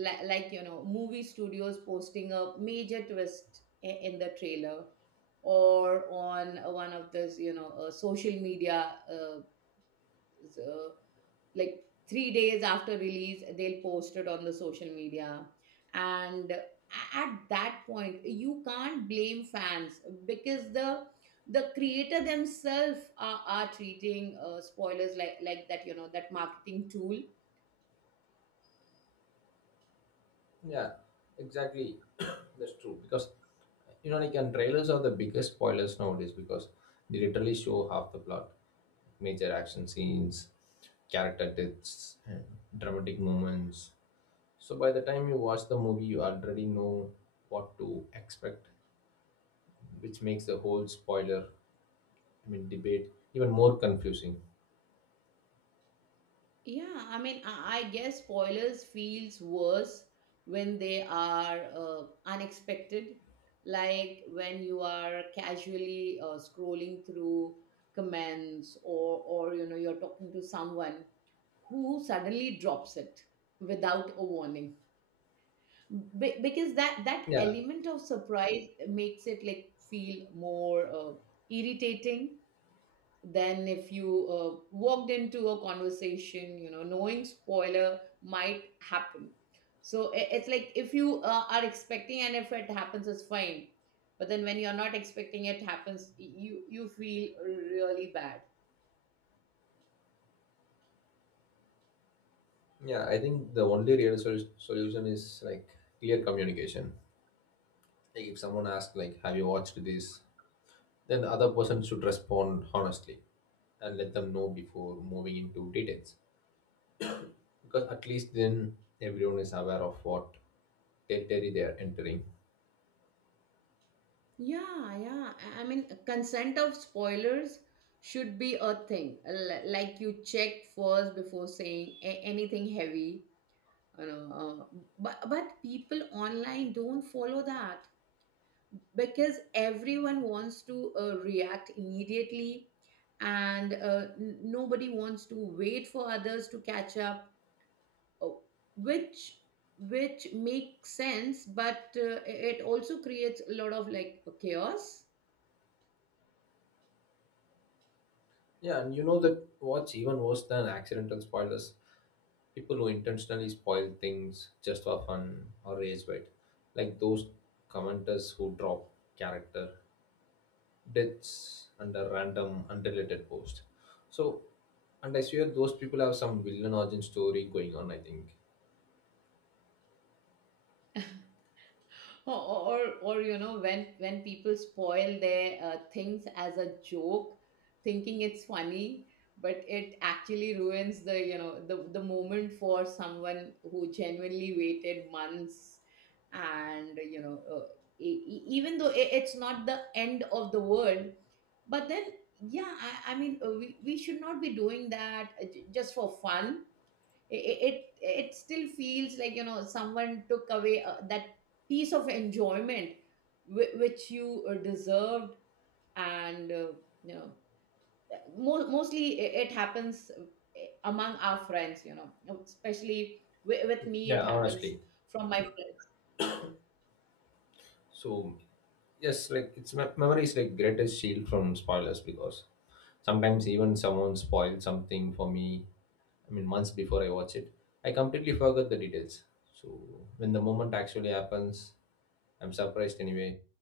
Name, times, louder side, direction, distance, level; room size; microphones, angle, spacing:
voice 1, 0.0-3.4 3.8-4.9 5.4-9.4 10.4-10.9 11.5-11.8 12.1-15.5 15.9-21.1 21.5-27.3 56.7-60.0 60.5-63.2 63.7-67.6 68.0-71.0 71.7-73.1 73.6-74.8 75.9-79.6 79.9-81.2 81.5-82.4 83.2-89.3 89.8-93.7 94.2-98.4 124.4-127.6 128.0-133.2 134.0-137.9 138.7-142.6 143.2-147.3 148.2-148.4 148.8-149.4 149.8-155.0 180.9-181.3 181.6-187.3 187.8-189.0 189.4-195.6 196.3-201.1 201.7-206.6 207.3-211.3 211.7-213.0 213.5-215.4 216.0-217.3 218.1-220.3 220.5-223.2 223.4-224.6 225.1-225.7, right 10 dB, 30° right, 0.7 m, -34 dB
voice 2, 30.6-31.0 31.4-33.3 34.0-36.7 37.1-38.4 39.2-40.4 41.1-42.4 42.7-43.9 44.6-47.1 47.5-48.5 49.8-51.5 52.5-53.1 53.3-54.4 77.3-77.5 102.8-105.6 106.0-106.9 108.1-110.2 111.1-113.2 113.8-116.0 117.0-117.3 117.7-118.7 119.0-120.2 121.1-122.2 158.6-161.7 162.7-166.2 166.8-167.3 167.7-168.9 169.2-169.7 170.9-173.5 173.8-174.4 175.0-178.2 224.1-224.7 226.2-226.5 227.6-228.3 229.0-232.4 232.8-235.6 236.3-237.4 237.8-239.2 239.6-241.7 242.4-243.3, left 5 dB, 80° left, 2.0 m, -32 dB
10.5 x 3.5 x 3.2 m
supercardioid pair, 135°, 32 cm